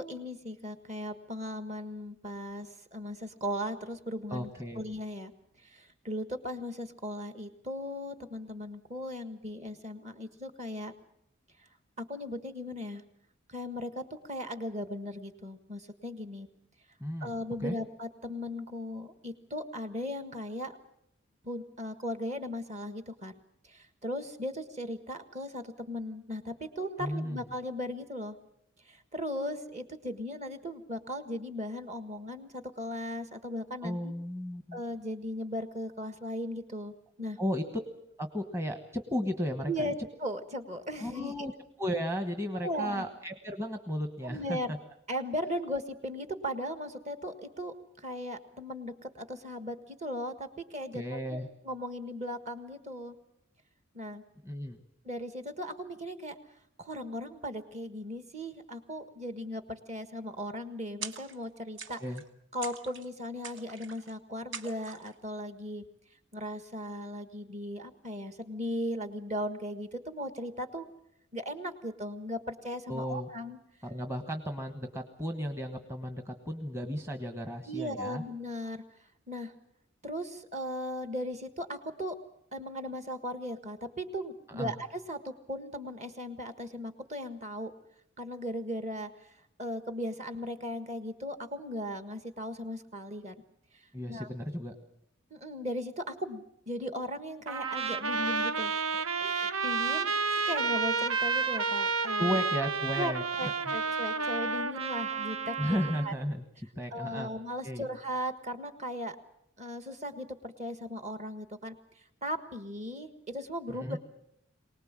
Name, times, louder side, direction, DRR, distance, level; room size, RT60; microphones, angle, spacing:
voice 1, 0.0-4.5 4.7-5.3 5.6-10.9 12.0-13.0 13.5-16.5 17.2-20.8 21.4-23.3 23.7-28.4 28.9-34.1 34.7-36.9 37.2-37.4 39.7-39.9 40.2-41.5 42.6-43.0 44.2-44.7 45.1-47.7 48.0-53.1 53.9-54.2 55.0-56.3 56.8-62.0 62.5-65.8 66.3-70.8 71.3-73.6 77.7-78.8 79.3-79.5 80.0-82.2 82.5-87.7 88.2-89.1 89.6-93.4 94.1-94.3 95.3-100.1 100.5-102.4 103.0-105.8 106.0-106.1 106.9-109.2 109.6-111.7 112.2-114.0, equal, 35° right, 9 dB, 1.5 m, -37 dB
voice 2, 4.3-4.8 17.0-17.3 17.6-17.7 27.0-27.4 33.8-34.8 37.4-37.6 38.2-39.9 41.0-41.5 41.8-44.8 50.9-51.5 54.4-54.8 62.0-62.2 72.9-73.3 73.8-78.2 84.6-84.8 93.9-94.7 102.2-103.7 105.6-106.4 106.8-107.3 107.6-107.9 113.7-114.0, equal, 15° right, 6 dB, 1.2 m, -34 dB
sound 1, 61.0-61.5 61.8-62.3 62.6-63.1 63.4-64.1 64.5-65.2, right 5 dB, 65° right, 1.4 m, -43 dB
Trumpet, 97.5-106.1, right 4 dB, 85° right, 0.9 m, -31 dB
24.0 x 19.0 x 7.5 m, 0.75 s
head